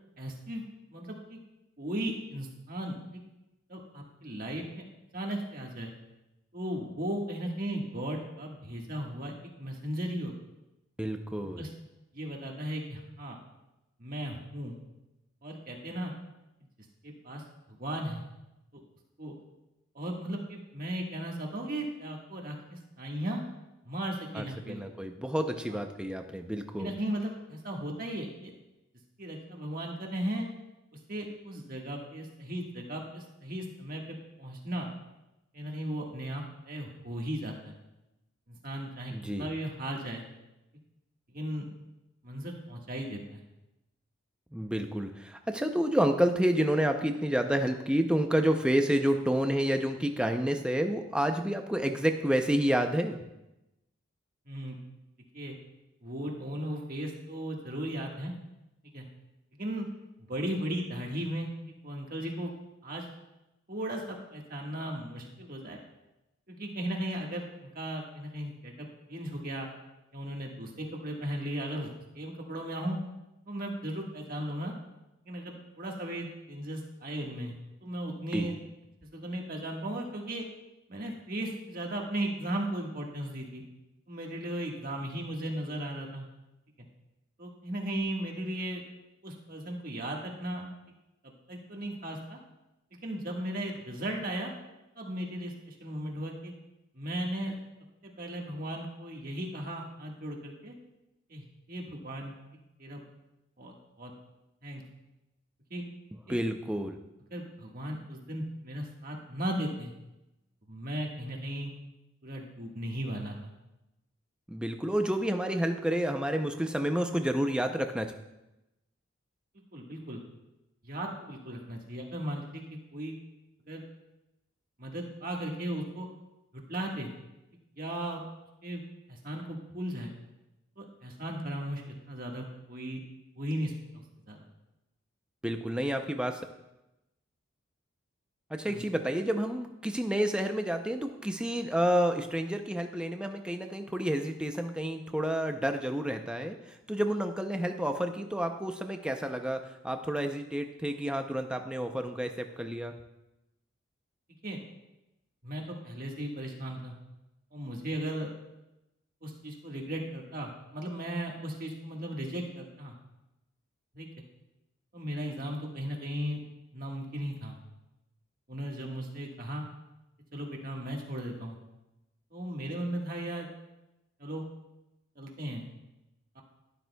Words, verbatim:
ऐसी मतलब कि कोई इंसान एक तब आपकी लाइफ में अचानक से आ जाए, तो वो कहीं न कहीं गॉड का भेजा हुआ एक मैसेंजर ही होता है। वो बिल्कुल। बस ये बताता है कि हाँ, मैं हूँ। और कहते हैं ना कि जिसके पास भगवान है, तो उसको और मतलब कि मैं ये कहना चाहता हूँ कि डाको राखे साइयाँ, मार सके हार ना सके कोई। ना कोई, बहुत अच्छी हाँ, बात कही आपने, कहीं न बिल्कुल। कहीं मतलब ऐसा होता ही है कि जिसकी रक्षा भगवान कर रहे हैं, उसे उस जगह पे, सही जगह पे, सही समय पे पहुँचना, कहीं न कहीं वो अपने आप तय हो ही जाता है। इंसान चाहे जी। कितना भी हार जाए, ठीक, लेकिन मंज़िल पहुँचा ही देता है। बिल्कुल। अच्छा, तो वो जो अंकल थे जिन्होंने आपकी इतनी ज़्यादा हेल्प की, तो उनका जो फ़ेस है, जो टोन है या जो उनकी काइंडनेस है, वो आज भी आपको एग्ज़ैक्ट वैसे ही याद है? हुँ, देखिए, वो टोन, वो फ़ेस तो ज़रूर याद है, ठीक है? लेकिन बड़ी-बड़ी दाढ़ी में एक वो अंकल जी को आज थोड़ा-सा पहचानना मुश्किल हो जाए, क्योंकि कहीं न कहीं अगर उनका कहीं न कहीं गेटअप चेंज हो गया या उन्होंने दूसरे कपड़े पहन लिए, अगर सेम कपड़ों में आऊँ, तो मैं ज़रूर पहचान लूँगा। लेकिन अगर थोड़ा-सा भी चेंजेस आए उनमें, तो मैं उतनी जी। अच्छे से तो नहीं पहचान पाऊँगा, क्योंकि मैंने फ़ेस से ज़्यादा अपने एग्ज़ाम को इम्पोर्टेंस दी थी। तो मेरे लिए वो एग्ज़ाम ही मुझे नज़र आ रहा था, ठीक है? तो कहीं न कहीं मेरे लिए उस पर्सन को याद रखना एक तब तक तो नहीं ख़ास था, लेकिन जब मेरा रिज़ल्ट आया, तब मेरे लिए स्पेशल मोमेंट हुआ कि मैंने सबसे पहले भगवान को यही कहा हाथ जोड़ कर के कि हे भगवान, एक तेरा बहुत-बहुत थैंक्स, क्योंकि एक बिल्कुल। अगर भगवान उस दिन मेरा साथ ना देते, तो मैं कहीं न कहीं पूरा डूबने ही वाला था। बिल्कुल, और जो भी हमारी हेल्प करे हमारे मुश्किल समय में, उसको ज़रूर याद रखना चाहिए। बिल्कुल, बिल्कुल। याद तो बिल्कुल रखना चाहिए। अगर मान लीजिए कि कोई अगर मदद पा करके उसको झुठला दे, ठीक, या उसके एहसान को भूल जाए, तो एहसान फरामोश इतना ज़्यादा कोई हो ही नहीं सकता उससे ज़्यादा। बिल्कुल, नहीं आपकी बात स अच्छा, हाँ एक चीज़ जी। बताइए, जब हम किसी नए शहर में जाते हैं तो किसी अ, स्ट्रेंजर की हेल्प लेने में हमें कहीं न कहीं थोड़ी हेजिटेशन, कहीं थोड़ा डर ज़रूर रहता है। तो जब उन अंकल ने हेल्प ऑफ़र की तो आपको उस समय कैसा लगा? आप थोड़ा हेजिटेट थे कि हाँ, तुरंत आपने ऑफ़र उनका एक्सेप्ट कर लिया? देखिए, मैं तो पहले से ही परेशान था, और मुझे अगर उस चीज़ को रिग्रेट करता, मतलब मैं उस चीज़ को मतलब रिजेक्ट करता, ठीक है, तो मेरा एग्ज़ाम तो कहीं न कहीं नामुमकिन ही था। उन्होंने जब मुझसे कहा कि चलो बेटा मैं छोड़ देता हूँ, तो मेरे मन में था यार, चलो चलते हैं।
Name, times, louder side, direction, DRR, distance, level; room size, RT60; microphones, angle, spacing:
voice 1, 0.2-0.6 0.9-1.4 1.8-3.2 3.7-4.8 5.1-5.9 6.5-9.3 9.6-10.3 11.4-11.7 12.1-13.4 14.0-14.7 15.4-16.1 17.0-17.4 17.8-18.2 18.7-18.8 19.2-19.3 19.9-23.4 23.8-24.8 25.7-25.8 26.8-28.5 29.2-30.5 31.1-34.0 34.4-34.9 35.5-37.7 38.5-40.2 41.3-41.7 42.2-43.4 54.5-54.8 55.3-55.6 56.0-58.3 58.9-59.0 59.5-59.9 60.3-61.5 61.8-62.5 62.8-63.1 63.7-65.8 66.5-69.7 70.1-73.0 73.5-74.7 75.2-77.5 77.8-78.6 79.1-80.5 80.9-83.6 84.1-86.3 87.4-88.8 89.2-90.7 91.5-92.4 93.0-94.5 95.0-96.5 96.9-97.5 98.0-100.7 101.3-102.3 102.8-103.0 103.6-104.1 104.6-104.8 105.7-105.8 106.3-106.4 107.3-109.9 110.7-111.7 112.2-113.5 119.7-120.2 120.8-122.6 122.9-123.2 123.7-123.8 124.8-126.1 126.5-127.1 127.8-128.2 128.6-128.8 129.1-130.1 130.8-133.0 133.4-134.5 138.6-138.8 154.4-154.6 155.4-156.9 157.5-158.3 159.2-162.9 163.9-164.1 164.9-166.4 166.7-167.5 168.5-169.6 170.3-171.6 172.3-173.5 174.2-174.4 175.1-175.6 176.3-176.4, right 1 dB, 45° right, 0 dB, 1.5 m, -36 dB
voice 2, 11.0-11.6 24.3-26.9 39.1-39.5 44.5-53.2 78.3-78.5 106.3-107.0 114.5-118.1 135.4-136.4 138.5-152.9, equal, 5° right, 5 dB, 0.5 m, -29 dB
12.0 x 12.0 x 2.3 m, 0.94 s
head